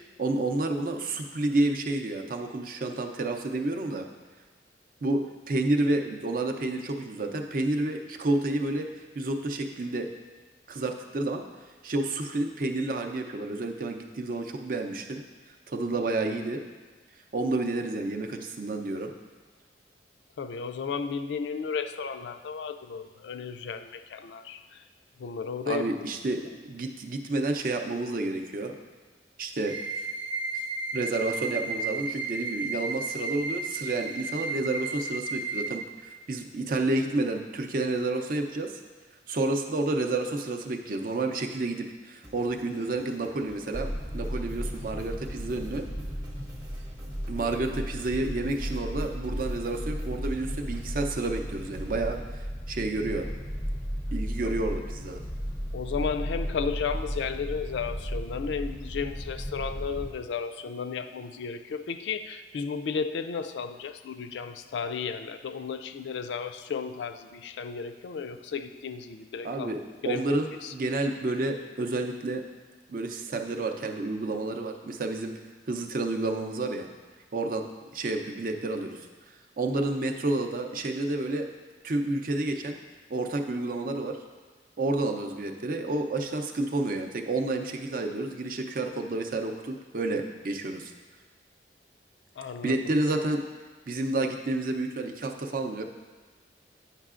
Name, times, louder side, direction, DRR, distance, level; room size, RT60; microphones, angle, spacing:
voice 1, 0.2-4.1 5.0-5.2 5.5-8.9 9.2-10.1 10.7-11.4 11.8-15.2 15.7-16.6 17.3-19.1 25.7-28.7 29.4-29.7 30.9-38.7 39.3-43.9 44.1-45.9 47.3-52.2 52.7-53.3 54.1-55.2 69.4-72.4 72.9-75.3 75.7-76.9 77.3-77.6 77.9-79.0 79.6-81.5 81.8-82.8 83.1-84.2 84.8-90.9 92.6-93.4 93.9-95.8, right 2 dB, 50° right, 4 dB, 0.5 m, -30 dB
voice 2, 20.4-24.8 25.2-26.0 26.4-26.5 54.4-54.6 55.7-69.8 70.0-70.8 92.4-92.9, left 5 dB, 85° left, 9 dB, 0.4 m, -34 dB
sound 1, 29.7-35.7, right 3 dB, 90° right, 0.7 m, -33 dB
sound 2, 42.2-52.2, right 1 dB, 25° right, 0.8 m, -51 dB
sound 3, 43.7-60.1, equal, 15° left, 0.5 m, -35 dB
8.9 x 5.6 x 2.4 m, 1.4 s
head